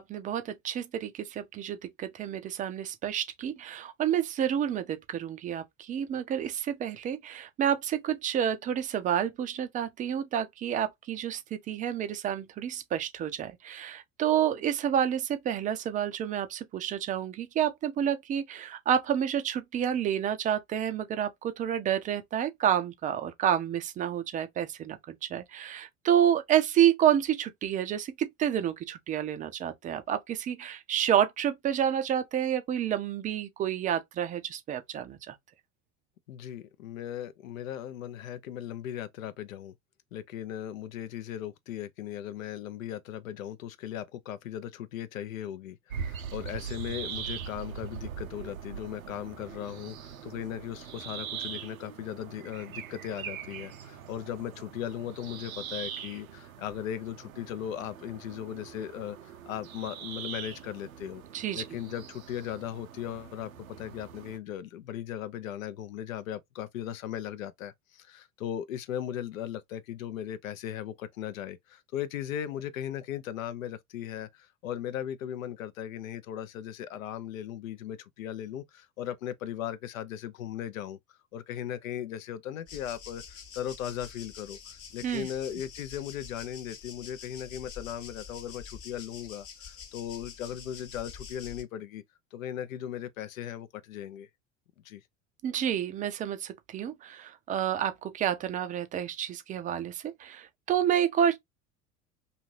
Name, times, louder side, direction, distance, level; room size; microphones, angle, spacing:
voice 1, 0.0-11.4 11.7-35.3 61.3-61.6 85.0-85.3 95.4-101.4, right 9 dB, 20° right, 0.3 m, -29 dB
voice 2, 36.3-39.7 40.1-61.2 61.5-81.0 81.3-92.0 92.3-94.3 94.8-95.0, left 10 dB, 75° left, 0.5 m, -38 dB
sound 1, 45.9-64.4, right 8 dB, 85° right, 0.5 m, -42 dB
sound 2, 82.7-91.6, left 7 dB, 35° left, 0.8 m, -46 dB
2.7 x 2.4 x 3.0 m
figure-of-eight pair, 75°, 40 cm